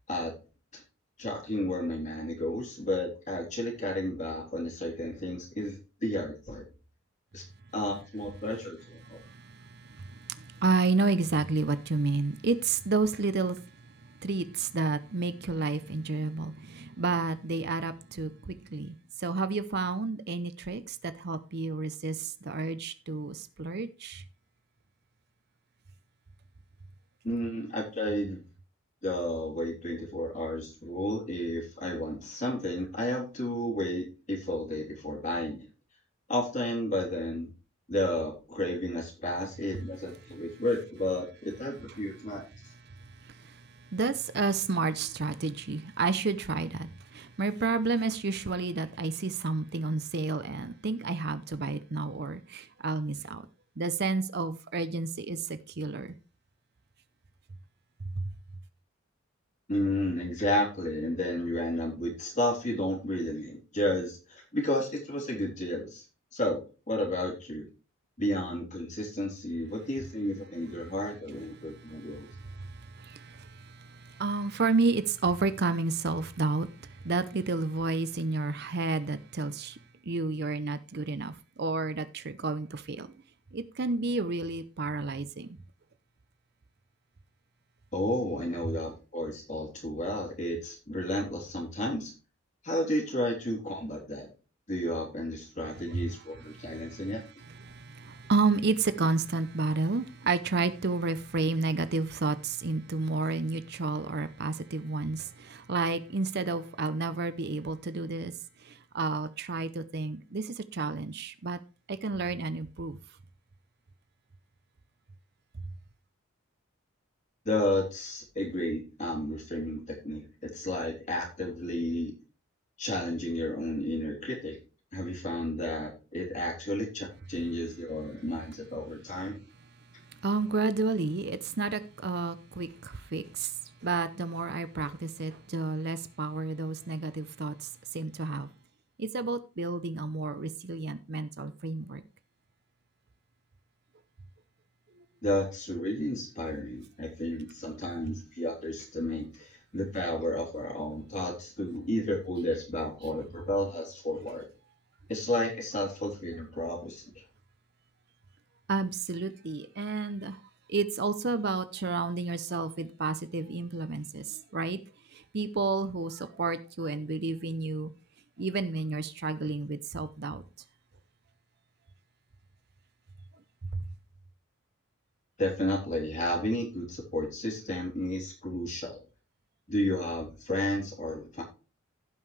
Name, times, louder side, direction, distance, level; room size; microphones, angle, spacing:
voice 1, 1.2-6.6 7.3-7.4 7.7-9.2 27.2-28.4 29.0-35.7 36.3-37.5 37.9-42.4 59.7-66.0 66.3-66.6 66.9-67.7 68.2-72.3 87.9-92.1 92.6-94.3 94.7-97.2 117.5-122.1 122.8-124.6 124.9-129.4 145.2-154.5 155.1-157.0 175.4-179.0 179.7-181.4, left 1 dB, 35° left, 3.5 m, -32 dB
voice 2, 9.0-13.6 14.2-24.2 43.2-43.6 43.9-53.4 53.8-56.1 58.2-58.3 72.6-79.8 80.0-83.1 83.5-85.5 95.9-96.0 96.5-108.3 108.6-111.6 111.9-113.0 130.2-133.5 133.8-138.5 139.0-142.0 158.7-160.4 160.7-164.8 165.1-167.9 168.4-170.4 173.7-173.8, right 3 dB, 55° right, 0.7 m, -31 dB
16.5 x 5.6 x 3.2 m
head